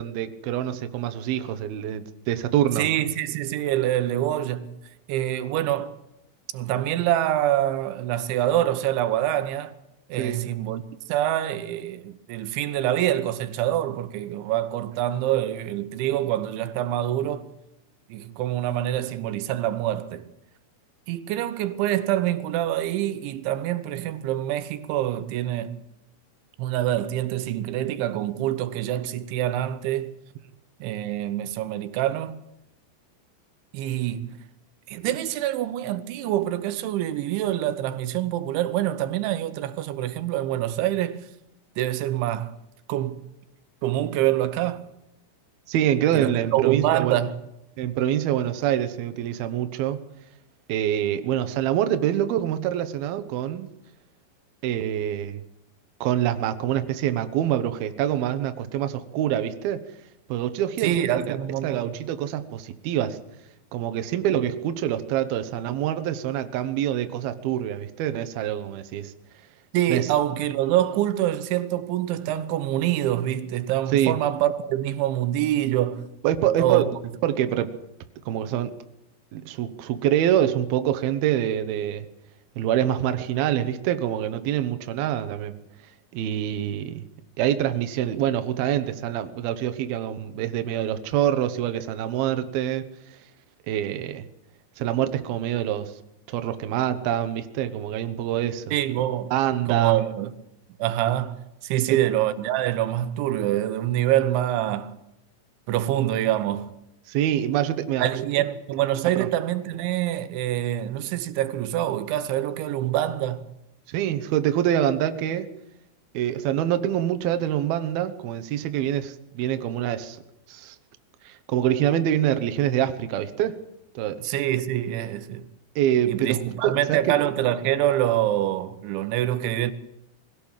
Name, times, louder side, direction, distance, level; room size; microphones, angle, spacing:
voice 1, 0.0-2.9 10.2-10.5 45.7-47.2 47.8-50.0 50.7-53.7 54.6-55.4 56.0-59.8 60.3-61.4 61.6-63.2 63.7-69.1 69.9-70.1 73.9-74.2 76.2-76.9 77.2-77.8 78.3-78.7 79.3-82.1 82.6-85.6 86.1-87.1 87.4-92.8 93.7-94.3 94.8-95.9 96.3-98.6 99.3-100.0 101.7-102.0 107.1-108.1 109.2-109.3 113.9-115.5 116.1-120.2 120.5-120.8 121.2-123.6 124.0-124.2 125.8-127.2, right 11 dB, 65° right, 2.8 m, -25 dB
voice 2, 2.8-4.8 5.1-5.9 6.5-9.7 10.1-10.8 11.1-17.5 18.1-20.3 21.1-25.8 26.6-30.1 30.8-32.4 33.7-34.3 34.9-41.2 41.8-42.5 42.9-43.2 43.8-44.8 46.1-47.4 60.8-61.9 69.7-76.1 76.6-76.9 98.7-100.3 100.8-105.0 105.7-106.7 108.0-113.5 124.2-125.5 126.1-129.7, right 13 dB, 85° right, 3.4 m, -25 dB
22.5 x 16.5 x 7.4 m
omnidirectional pair, 5.2 m